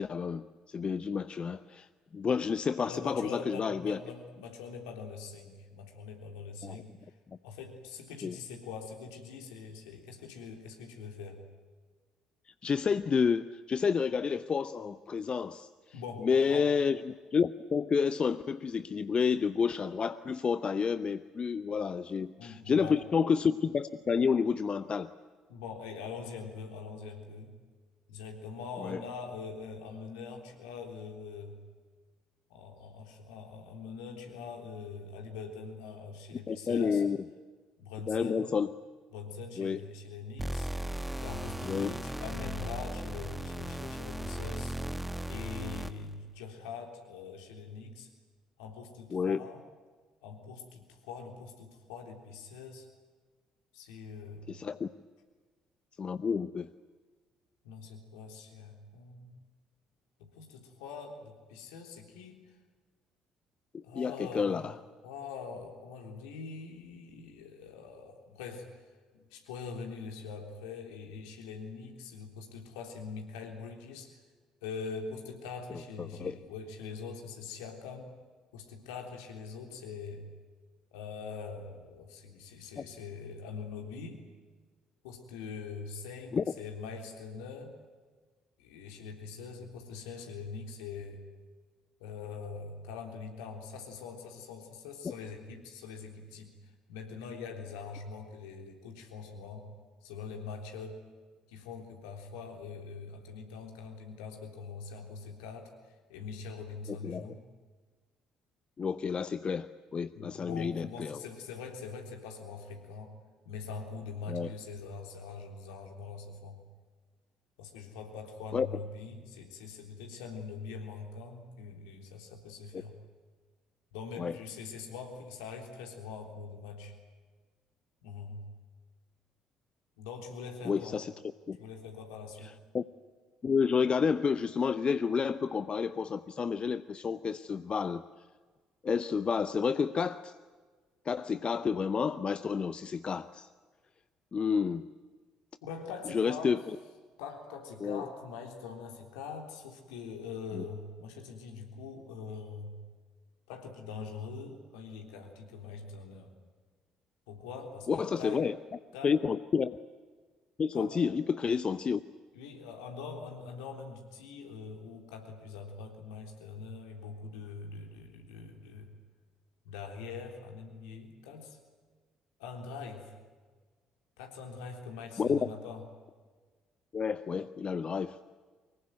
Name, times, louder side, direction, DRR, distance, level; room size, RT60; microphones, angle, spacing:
voice 1, 0.0-4.0 6.6-6.8 8.2-8.4 12.6-15.7 16.2-25.1 28.8-29.0 36.5-37.2 38.1-38.7 39.6-39.8 41.7-41.9 49.1-49.4 54.5-54.9 56.0-56.7 63.7-64.7 76.0-76.4 82.8-82.9 86.3-86.4 106.9-107.3 108.8-111.2 114.3-114.5 118.5-118.7 124.2-124.4 130.6-131.1 131.5-131.6 132.7-132.8 133.4-138.0 138.8-140.3 141.0-143.5 144.3-144.9 146.1-146.6 147.8-148.0 150.5-150.6 157.9-158.6 159.0-159.8 160.6-162.0 175.2-175.5 176.9-178.2, left 6 dB, 35° left, 14 dB, 0.7 m, -30 dB
voice 2, 2.8-7.1 7.4-11.4 15.9-16.7 22.4-23.0 25.5-27.5 28.1-31.6 32.5-37.0 37.8-38.5 39.1-40.7 41.2-44.8 45.3-48.1 48.6-49.6 50.2-52.9 53.7-54.5 57.6-59.4 60.2-62.4 63.8-64.8 65.0-68.7 69.1-74.2 74.6-78.1 78.5-80.3 80.9-84.2 85.0-87.7 88.6-91.3 92.0-99.7 100.0-101.0 101.5-107.4 110.2-113.1 113.5-116.6 117.6-123.0 123.9-126.9 128.0-128.5 130.0-131.0 131.6-132.5 145.6-146.5 147.2-152.8 153.5-156.3 157.3-158.5 158.9-159.1 160.7-160.9 162.3-168.9 169.6-171.6 172.4-173.1 174.2-175.8, left 5 dB, 70° left, 3 dB, 3.6 m, -43 dB
sound 1, 40.4-46.1, right 1 dB, 5° right, 1.5 m, -37 dB
24.0 x 21.5 x 9.6 m, 1.5 s
figure-of-eight pair, 45°, 3 cm